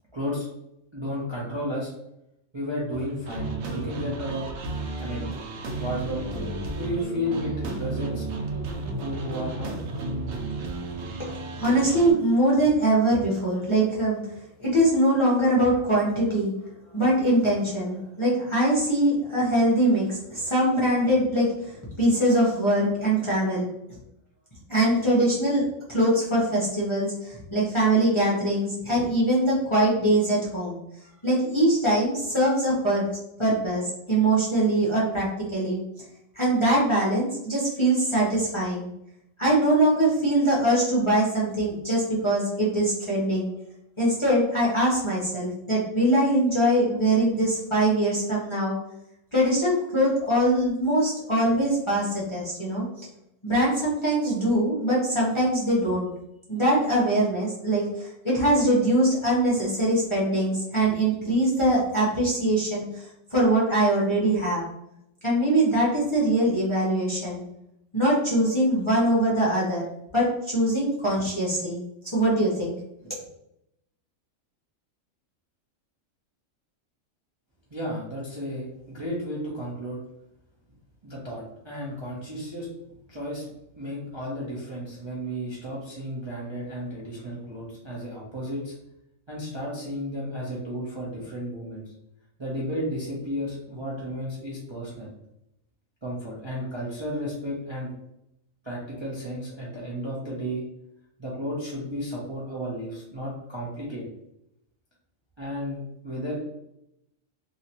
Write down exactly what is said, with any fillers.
Clothes don't control us. We were doing fine looking at our, I mean, wardrobe. Do you feel it represents who you are now? Honestly, more than ever before. Like, uh, it is no longer about quantity, but intention. Like, I see a healthy mix, some branded like pieces of work and travel, and traditional clothes for festivals like family gatherings and even the quiet days at home. Like each type serves a pur- purpose emotionally or practically, and that balance just feels satisfying. I no longer feel the urge to buy something just because it is trending. Instead, I ask myself that will I enjoy wearing this five years from now? Traditional clothes almost always pass the test, you know. Brands sometimes do, but sometimes they don't. That awareness, like it has reduced unnecessary spendings and increased the appreciation for what I already have. And maybe that is the real evaluation. Not choosing one over the other, but choosing consciously. So, what do you think? Yeah, that's a great way to conclude the thought. And conscious choice make all the difference when we stop seeing branded and traditional clothes as a opposites and start seeing them as a tool for different movements. The debate disappears. What remains is personal comfort and cultural respect and practical sense. At the end of the day, the clothes should be support our lives, not complicate. And whether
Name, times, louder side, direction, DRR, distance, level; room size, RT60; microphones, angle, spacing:
voice 1, 0.1-0.5 0.9-1.9 2.5-4.5 5.0-5.3 5.8-8.3 8.9-9.8 77.7-80.0 81.0-83.5 83.8-88.7 89.3-91.8 92.4-95.1 96.0-97.9 98.6-100.7 101.2-104.0 105.4-106.4, equal, 30° right, -6 dB, 0.6 m, -33 dB
sound 1, 2.9-12.1, right 3 dB, 85° right, 1.0 m, -33 dB
voice 2, 11.6-14.2 14.6-16.5 16.9-24.0 24.7-25.6 25.9-30.8 31.2-33.1 33.4-35.8 36.3-38.9 39.4-43.5 44.0-48.8 49.3-52.9 53.4-56.1 56.5-64.6 65.2-67.4 67.9-69.8 70.1-71.8 72.1-72.8, right 1 dB, 25° left, -7 dB, 0.8 m, -22 dB
3.1 x 2.8 x 2.8 m, 0.81 s
omnidirectional pair, 1.4 m